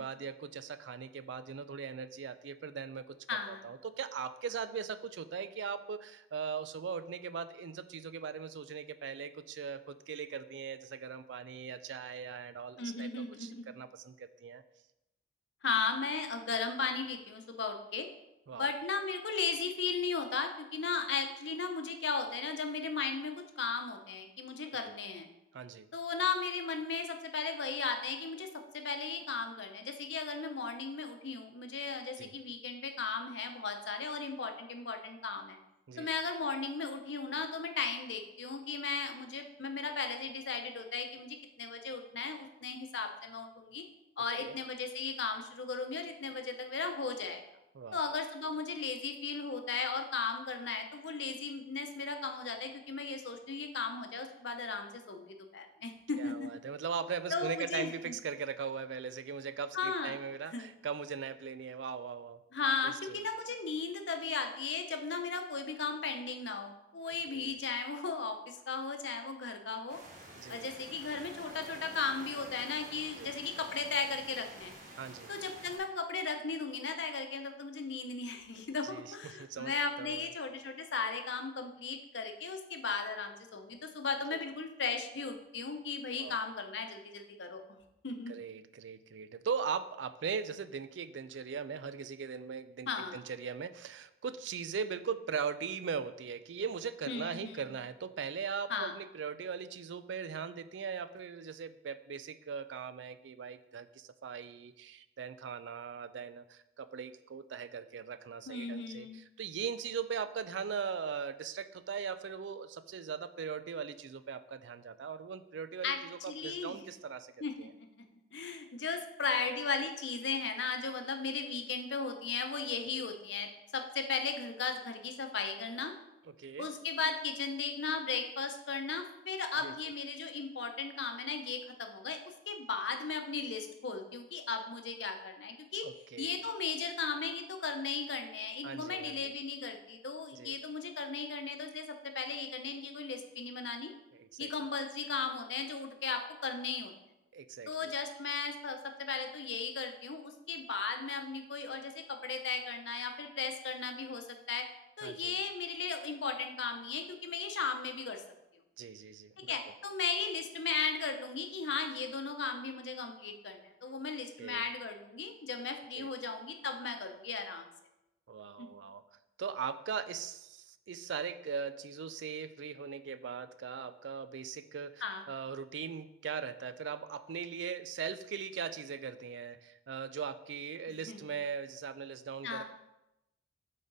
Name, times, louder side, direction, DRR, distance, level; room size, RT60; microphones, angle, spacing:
voice 1, 0.0-3.2 3.5-13.1 13.4-14.6 18.5-18.7 24.7-24.8 25.5-25.9 32.2-32.3 35.9-36.1 44.4-44.6 47.7-48.0 56.2-62.4 62.8-63.2 67.1-67.6 70.4-70.7 73.2-73.3 75.0-75.3 78.8-80.3 84.3-84.4 86.1-86.4 88.3-117.3 117.6-117.7 122.9-123.0 126.4-126.7 129.6-129.7 135.8-136.4 138.6-139.3 140.3-140.6 144.1-144.5 147.3-147.9 155.0-155.4 158.8-159.6 164.4-164.7 166.0-166.1 168.3-169.0 169.4-182.6, right 6 dB, 85° right, 13 dB, 0.4 m, -40 dB
voice 2, 3.3-3.6 12.8-13.6 15.6-18.1 18.6-25.3 25.9-35.6 36.0-43.8 44.2-47.4 47.9-56.5 57.3-58.1 59.7-60.1 60.5-60.7 62.5-70.0 70.5-74.7 75.3-87.8 88.0-88.3 92.9-93.2 97.1-97.6 98.7-98.9 108.5-109.2 115.8-116.0 116.3-116.9 117.4-117.7 118.0-118.1 118.3-123.5 123.7-125.9 126.6-132.2 132.5-135.9 136.2-143.9 144.4-146.9 147.7-154.7 155.0-158.2 159.4-167.7 168.6-168.7 175.0-175.2 181.1-181.2 182.4-182.6, left 5 dB, 80° left, 6 dB, 0.8 m, -36 dB
sound 1, 69.9-75.8, right 1 dB, 45° right, 1.6 m, -50 dB
8.4 x 3.8 x 4.0 m, 0.88 s
head